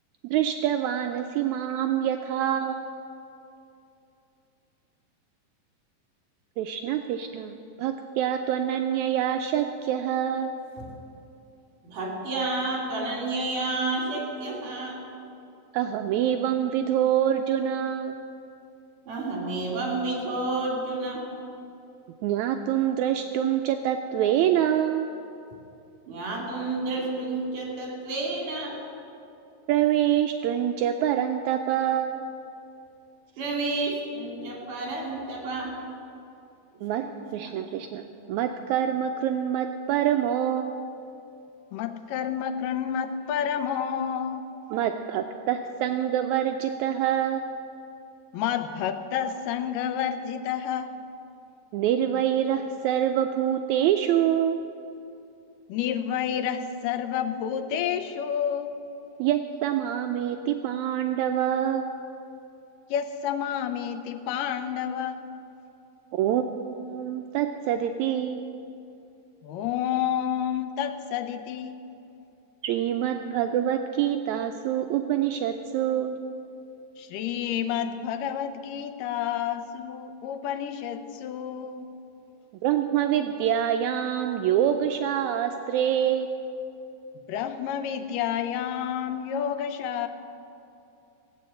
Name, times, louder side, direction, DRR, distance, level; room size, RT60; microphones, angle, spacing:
voice 1, 0.2-2.9 6.6-7.5 7.8-10.5 15.7-18.2 22.2-25.0 29.7-32.2 36.8-37.0 37.3-40.7 44.7-47.4 51.7-54.6 59.2-61.9 66.1-68.4 72.6-76.2 82.6-86.3, right 10 dB, 90° right, 6 dB, 1.6 m, -26 dB
voice 2, 11.8-15.0 19.1-21.3 26.1-28.8 33.4-35.8 37.0-37.1 37.4-37.5, right 2 dB, 70° right, -2 dB, 4.2 m, -30 dB
voice 3, 41.7-44.5 48.3-50.9 55.7-58.7 62.9-65.3 69.4-71.8 77.0-81.9 87.2-90.1, left 9 dB, 80° left, 9 dB, 2.3 m, -29 dB
15.5 x 8.4 x 7.6 m, 2.7 s
omnidirectional pair, 3.9 m